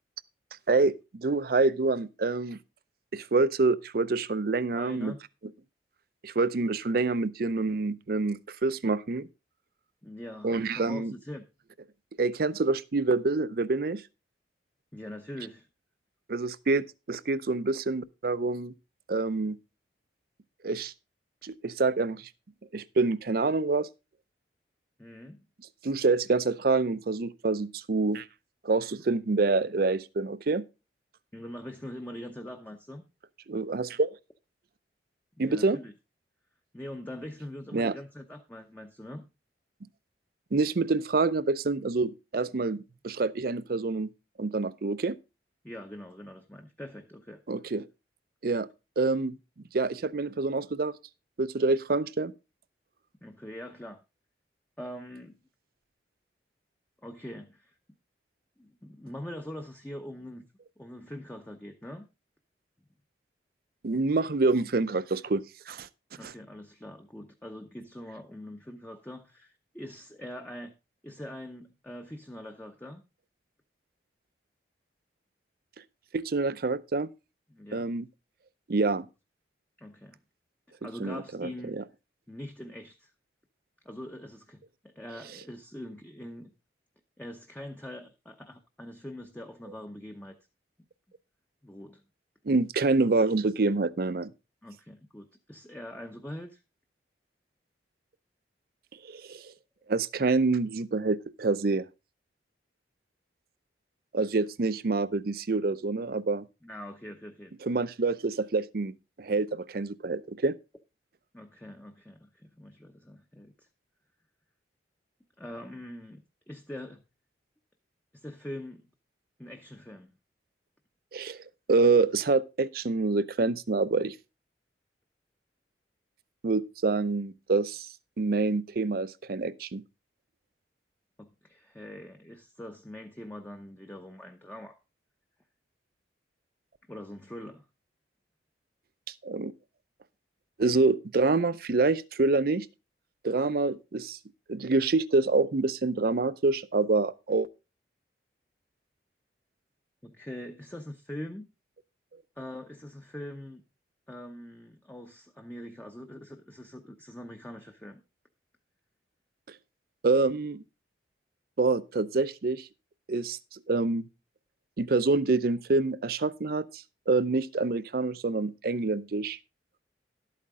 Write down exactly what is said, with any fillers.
Ey, du, hi, Duan. Ähm, ich wollte, ich wollte schon länger mit, Einer. ich wollte mir schon länger mit dir einen, einen Quiz machen. Ja, Und raus dann, ist hin. ey, kennst du das Spiel Wer bin, wer bin ich? Ja, natürlich. Also es geht, es geht so ein bisschen darum, ähm, ich, ich sag einfach, ich, ich bin keine Ahnung was. Mhm. Du stellst die ganze Zeit Fragen und versuchst quasi zu rauszufinden, wer, wer ich bin, okay? Und danach wechseln wir immer die ganze Zeit ab, meinst du? Hast du? Wie Ja, bitte? natürlich. Nee, und dann wechseln wir uns immer die Ja, ganze Zeit ab, mein- meinst du, ne? nicht mit den Fragen abwechseln. Also erstmal beschreibe ich eine Person und, und danach du, okay? Ja, genau, genau, das meine ich. Perfekt, okay. Okay. Ja. Ähm, ja, ich habe mir eine Person ausgedacht. Willst du direkt Fragen stellen? Okay, ja, klar. Ähm, okay. Machen wir das so, dass es hier um, einen- um einen Filmcharakter geht, ne? Machen wir um einen Filmcharakter, ist cool. Okay, alles klar, gut. Also geht es mal um einen Filmcharakter. Ist er ein, ist er ein äh, fiktionaler Charakter? Fiktioneller Charakter? Ja, Ähm, ja, okay. Also fiktioneller gab es Charakter, ihn ja. nicht in echt. Also es ist, ke- er ist, in, in, er ist kein Teil äh, eines Filmes, der auf einer wahren Begebenheit beruht. Hm, Keine wahre Begebenheit, nein, nein. Okay, gut. Ist er ein Superheld? Er ist kein Superheld per se. Also jetzt nicht Marvel, D C oder so, ne? Aber Na, okay, okay, okay. für manche Leute ist er vielleicht ein Held, aber kein Superheld, okay? Okay, okay, okay. Für manche Leute ist er ein Held. Ähm, ist der, ist der Film ein Actionfilm? Äh, es hat Action-Sequenzen, aber ich würde sagen, das Main-Thema ist kein Action. Okay, ist das Main-Thema dann wiederum ein Drama? Oder so ein Thriller? Ähm, Also Drama vielleicht, Thriller nicht. Drama ist, die Geschichte ist auch ein bisschen dramatisch, aber auch, Okay, ist das ein Film? Äh, ist das ein Film ähm, aus Amerika? Also ist, ist, ist, ist das ein amerikanischer Film? ähm, boah, tatsächlich ist ähm, die Person, die den Film erschaffen hat, äh, nicht amerikanisch, sondern engländisch.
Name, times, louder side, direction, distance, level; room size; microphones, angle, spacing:
voice 1, 0.7-2.6 3.1-5.1 6.2-9.3 10.4-11.1 12.2-14.0 16.3-18.7 19.1-19.6 20.6-20.9 21.4-22.3 22.7-23.9 25.8-28.3 28.6-30.6 33.5-34.1 35.4-35.8 37.7-37.9 40.5-42.8 43.0-44.1 44.4-45.2 47.5-47.9 48.4-48.7 49.0-49.4 49.7-50.9 51.4-52.3 63.8-65.9 66.2-66.3 76.1-77.1 77.7-78.1 78.7-79.1 81.0-81.8 92.5-94.3 99.0-99.5 99.9-101.9 104.1-106.4 107.6-108.9 109.2-110.6 121.1-121.4 121.7-124.2 126.4-127.9 128.2-129.8 139.2-139.5 140.6-142.7 143.2-144.2 144.5-147.5 160.0-160.6 161.6-162.7 163.1-164.1 164.8-169.4, right 3 dB, 55° right, 0.5 m, -27 dB
voice 2, 4.7-5.2 10.0-11.4 14.9-15.7 25.0-25.4 31.3-33.0 35.4-35.9 36.7-39.2 45.6-47.4 53.2-54.0 54.8-55.4 57.0-57.7 58.6-60.4 60.8-62.1 66.2-70.7 71.0-73.0 77.5-77.9 79.8-80.2 80.8-81.7 82.3-83.1 83.8-86.5 87.2-90.4 91.6-92.0 94.6-96.6 106.6-107.5 111.3-113.7 115.4-117.0 118.1-118.9 119.4-120.1 131.2-134.8 136.9-137.7 150.0-151.5 152.4-153.6 154.1-158.0, left 1 dB, 10° left, 0.8 m, -43 dB
12.0 x 8.5 x 3.7 m
head